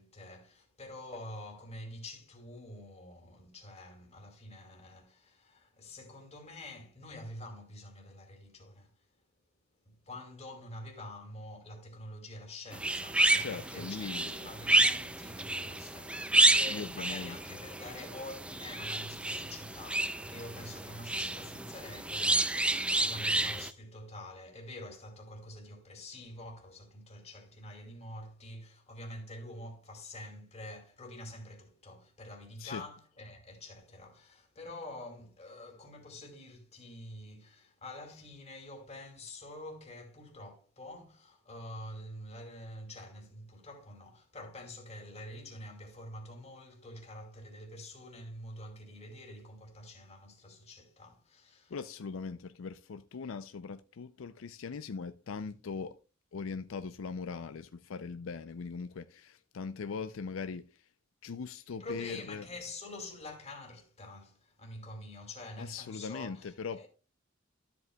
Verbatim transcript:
te, però come dici tu, cioè alla fine secondo me noi avevamo bisogno della religione quando non avevamo la tecnologia e la scienza. Certo, lì io per dare ordine alla società, io penso che una società senza religione è un caos più totale. È vero, è stato qualcosa di oppressivo, ha causato centinaia di morti, ovviamente l'uomo fa sempre, rovina sempre tutto per l'avidità, sì, e, eccetera. Però, eh, come posso dirti, alla fine io penso che purtroppo, eh, la, cioè purtroppo no, però penso che la religione abbia formato molto il carattere delle persone, il modo anche di vedere e di comportarci nella nostra società. Quello assolutamente, perché per fortuna soprattutto il cristianesimo è tanto orientato sulla morale, sul fare il bene, quindi comunque tante volte magari giusto Il problema è per... che è solo sulla carta, amico mio, cioè nel senso, Assolutamente, però eh,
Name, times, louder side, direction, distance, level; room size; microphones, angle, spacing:
voice 1, 0.0-9.1 9.9-51.7 61.7-66.9, left 1 dB, 35° left, 2.3 m, -47 dB
sound 1, 12.7-23.7, right 2 dB, 5° right, 0.4 m, -30 dB
voice 2, 13.4-14.4 16.7-17.4 32.6-32.8 51.7-56.0 56.3-60.9 61.2-62.5 65.6-66.9, left 5 dB, 85° left, 0.5 m, -40 dB
12.5 x 7.8 x 2.3 m
head